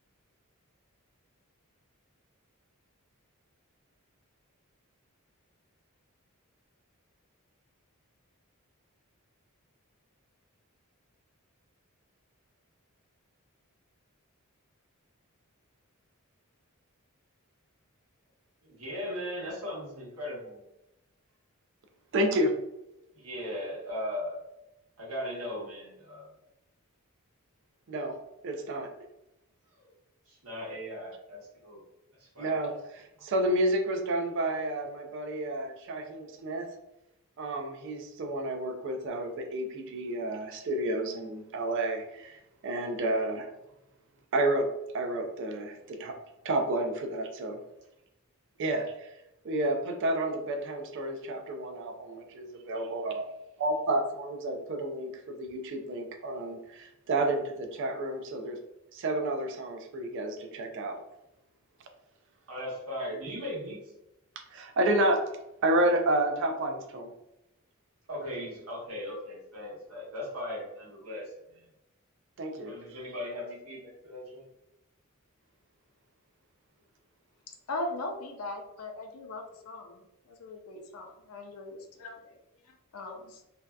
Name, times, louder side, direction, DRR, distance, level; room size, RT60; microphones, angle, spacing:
voice 1, 18.6-20.6 23.1-24.4 25.0-26.3 29.8-29.9 30.3-31.8 32.1-32.6 62.5-63.9 68.1-71.6 72.6-74.4, left 1 dB, 80° right, -4 dB, 1.1 m, -38 dB
voice 2, 22.1-22.5 27.9-28.2 28.4-28.9 32.4-32.7 33.2-36.7 37.4-43.5 44.3-44.7 44.9-46.2 46.4-47.6 48.6-49.1 49.4-53.1 53.6-58.6 58.9-61.0 64.5-65.2 65.6-67.1 72.4-73.0, right 1 dB, 60° right, 5 dB, 0.4 m, -30 dB
voice 3, 77.7-82.4 82.7-83.4, left 2 dB, 75° left, 4 dB, 0.5 m, -39 dB
2.6 x 2.2 x 2.2 m, 0.89 s
head